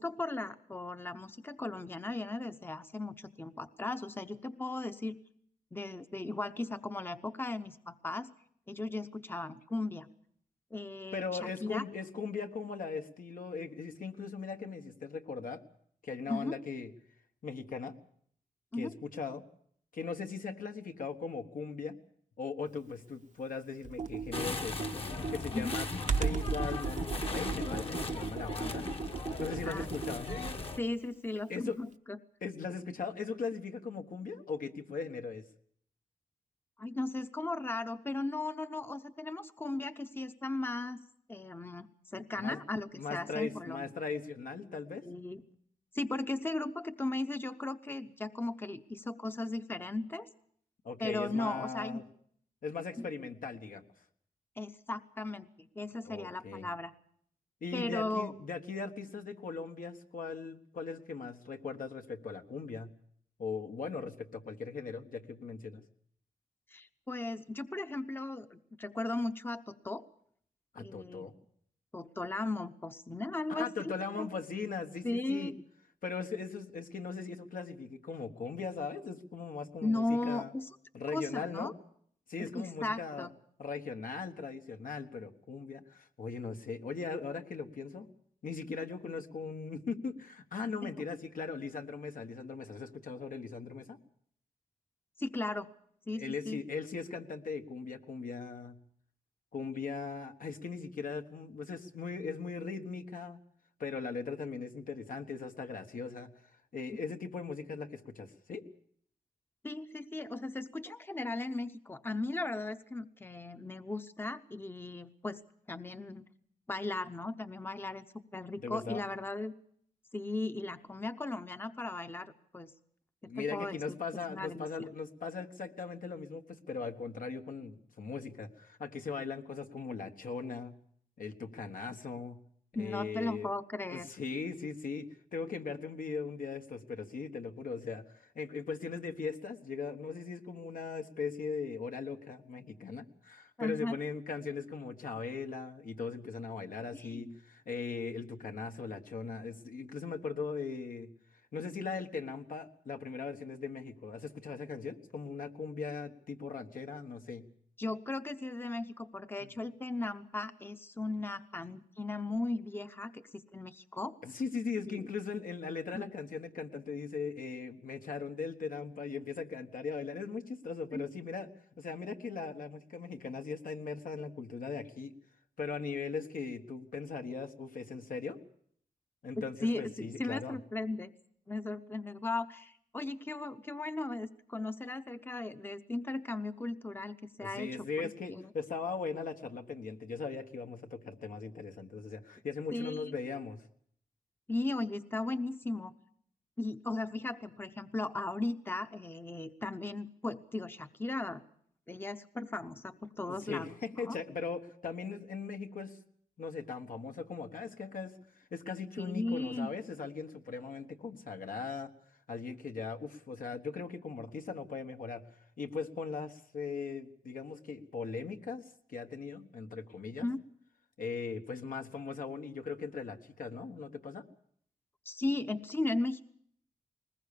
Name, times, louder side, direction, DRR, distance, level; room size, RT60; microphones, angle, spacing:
voice 1, 0.0-5.2 5.7-8.3 8.7-10.1 10.7-11.8 16.3-16.5 18.7-18.9 25.5-25.8 29.6-29.9 30.8-32.2 36.8-41.0 41.3-43.9 45.0-45.4 45.9-50.3 51.0-52.0 54.6-56.9 57.7-58.3 66.7-70.0 70.8-71.3 71.9-74.3 75.0-75.6 79.8-80.7 81.1-81.7 82.4-83.3 90.8-90.9 95.2-95.7 96.1-96.6 109.6-115.4 115.7-116.3 116.7-119.5 120.1-122.7 123.2-124.0 124.3-124.7 132.7-134.1 143.6-144.0 146.9-147.4 157.8-164.2 164.9-165.1 165.9-166.0 170.9-171.1 179.4-181.1 181.5-187.7 188.0-188.5 192.7-193.2 194.5-195.9 196.6-201.4 201.9-203.8 204.1-204.2 209.0-209.7 220.2-220.4 225.1-226.2, left 2 dB, 15° left, 9 dB, 0.8 m, -37 dB
voice 2, 11.1-15.6 16.0-16.9 17.4-18.0 18.8-19.4 19.9-22.0 22.4-24.9 25.3-25.9 26.2-28.9 29.4-30.4 31.5-31.8 32.4-35.4 42.4-42.6 43.0-45.0 50.8-52.0 52.6-53.8 56.0-56.7 57.6-62.9 63.4-65.8 70.7-71.3 73.5-75.5 76.0-80.5 80.9-81.7 82.3-83.3 83.6-88.1 88.4-94.0 96.1-98.8 99.5-103.4 103.8-106.3 106.7-108.7 118.6-119.0 123.2-130.8 131.2-132.4 132.8-133.5 133.9-151.1 151.5-157.4 159.4-159.5 164.2-171.5 171.8-175.1 175.6-178.4 179.2-180.6 187.4-193.6 203.3-206.0 206.4-211.9 212.3-215.2 215.6-220.3 221.0-224.2, left 5 dB, 75° left, 5 dB, 1.4 m, -39 dB
Computer keyboard, 23.8-30.7, right 5 dB, 60° right, 0.9 m, -36 dB
sound 1, 24.3-30.8, left 3 dB, 40° left, 1.2 m, -38 dB
20.5 x 20.0 x 6.8 m, 0.64 s
wide cardioid pair, 100°, 14 cm